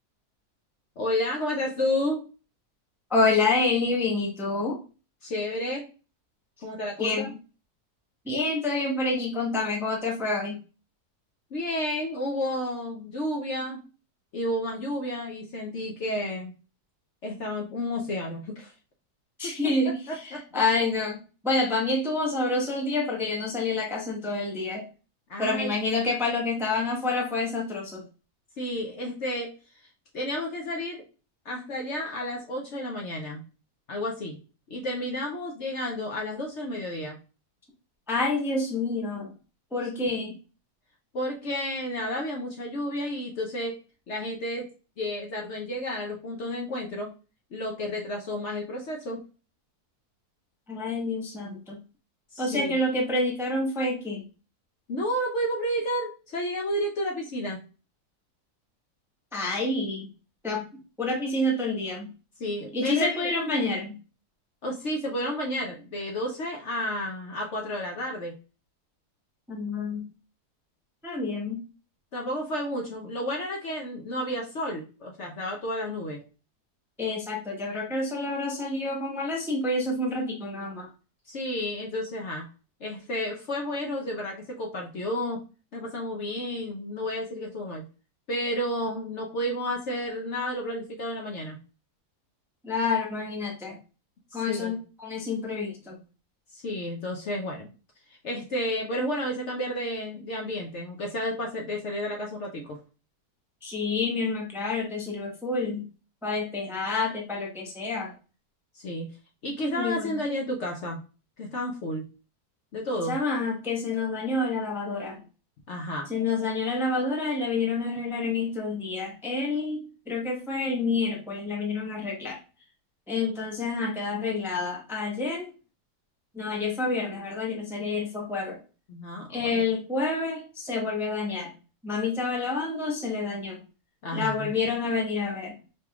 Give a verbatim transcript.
Hola, ¿cómo estás tú? Hola, Eli, bien, ¿y tú? Chévere, ¿cómo está la cosa? Bien, bien, todo bien por aquí, contame cómo te fue hoy. Bien, hubo lluvia y hubo más lluvia y sentí que estaba en un océano. Ay, no. Bueno, también tuvo sabroso el día porque yo no salí de la casa en todo el día. Pero me Ay, imagino que para los que estaban afuera fue desastroso. sí, este, teníamos que salir hasta allá a las ocho de la mañana, algo así. Y terminamos llegando a las doce del mediodía. Ay, Dios mío, ¿por qué? Porque nada, había mucha lluvia y entonces la gente eh, tardó en llegar a los puntos de encuentro, lo que retrasó más el proceso. Ay, Dios santo. O sea que Sí. lo que predicaron fue que, No, no podemos predicar. O sea, llegamos directo a la piscina. ay, la pura piscina todo el día. Sí, ¿Y sí se ese, pudieron bañar? o sí, se pudieron bañar de doce a, a cuatro de la tarde. Ajá, está bien. Tampoco fue mucho. Lo bueno era que no había sol, o sea, estaba todas las nubes. Exacto, yo creo que el sol habrá salido como a las cinco y eso fue un ratico nada más. Sí, entonces, ah, este, fue bueno, de verdad que se compartió, la pasamos bien, no voy a decir que estuvo mal, pero no pudimos hacer nada de lo planificado en la mañana. Claro, imagínate, con eso, Sí. con ese imprevisto. Sí, entonces, bueno. Este, pero es bueno a veces cambiar de, de ambiente, aunque sea de, pase- de salir de la casa un ratico. Sí, mi hermano, claro, te sirve full, para despejarte, para lo que sea. Sí. ¿Y qué estaban Muy haciendo bueno. allá en tu casa? Que estaban full. De todo. Chama, que se nos dañó la lavadora. Se Ajá. nos dañó la lavadora y la vinieron a arreglar en estos días. Él, creo que fue el miércoles, la vinieron a arreglar. Entonces, ah, quedó arreglada. Ayer, no, ayer fue viernes, ¿verdad? Yo pensé que ayer fue jueves. Ajá. Hoy. El jueves se volvió a dañar. Mami estaba lavando, se le dañó. La Ajá. volvieron a venir a ver.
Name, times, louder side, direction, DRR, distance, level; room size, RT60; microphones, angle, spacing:
voice 1, 1.0-2.3 5.2-5.9 6.6-7.3 11.5-13.8 14.3-16.5 17.2-18.7 19.4-19.5 20.1-20.6 25.3-25.7 28.6-29.5 30.1-31.0 31.4-33.5 33.9-34.4 34.7-37.2 41.1-44.7 45.0-47.1 47.5-49.3 52.3-52.8 54.9-57.6 62.4-63.3 64.6-68.4 72.1-76.2 81.3-82.5 82.8-85.4 85.7-87.9 88.3-91.6 94.3-94.7 96.5-97.7 98.1-102.8 108.7-109.1 109.4-111.0 111.4-112.1 112.7-113.2 115.7-116.1 128.9-129.6 134.0-134.5, left 1 dB, 60° left, 0 dB, 0.9 m, -31 dB
voice 2, 3.1-4.8 7.0-7.4 8.3-10.6 19.4-24.9 25.4-28.0 38.1-39.3 39.7-40.3 50.7-51.8 52.4-54.2 59.3-60.1 60.4-60.6 61.0-62.1 62.7-64.0 69.5-70.1 71.0-71.6 77.0-80.9 92.6-93.8 94.3-96.0 103.6-105.8 106.2-108.1 109.7-110.2 113.1-115.2 116.1-122.4 123.1-125.5 126.3-128.6 129.3-131.5 131.8-133.6 134.1-135.5, left 3 dB, ahead, -1 dB, 0.7 m, -28 dB
4.6 x 3.3 x 2.3 m, 0.34 s
omnidirectional pair, 1.7 m